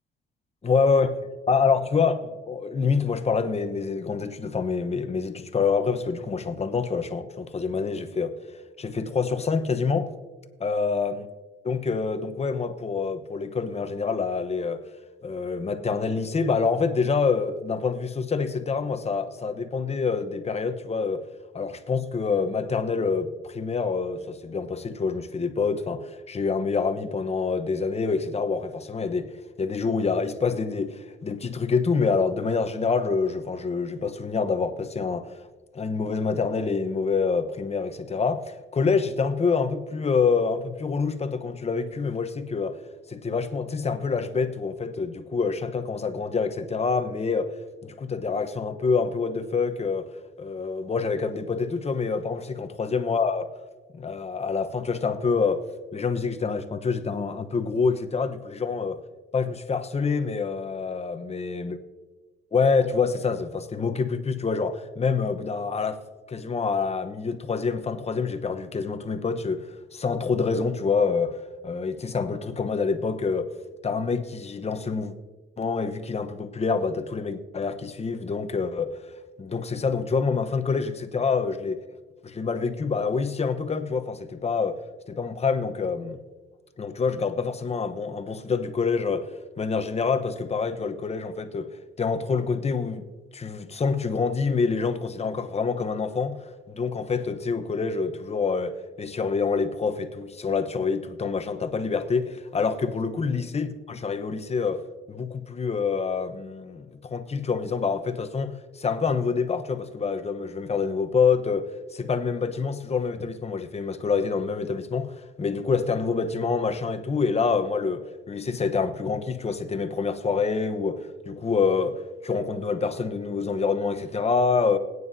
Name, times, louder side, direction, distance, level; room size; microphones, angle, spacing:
voice 1, 0.6-1.1 1.5-8.3 8.8-10.1 10.6-11.3 11.6-14.8 15.2-21.2 21.5-29.3 29.6-35.4 35.7-42.8 43.1-50.1 50.4-53.5 53.9-55.6 55.9-59.0 59.3-61.8 62.5-66.0 66.3-71.4 71.6-73.5 73.8-75.1 75.6-79.0 79.4-81.8 82.2-84.8 85.1-86.2 86.8-89.3 89.6-91.7 92.0-93.1 93.3-124.8, left 5 dB, 30° left, 1.0 m, -26 dB
20.5 x 9.4 x 2.7 m
cardioid pair, 90°, 20 cm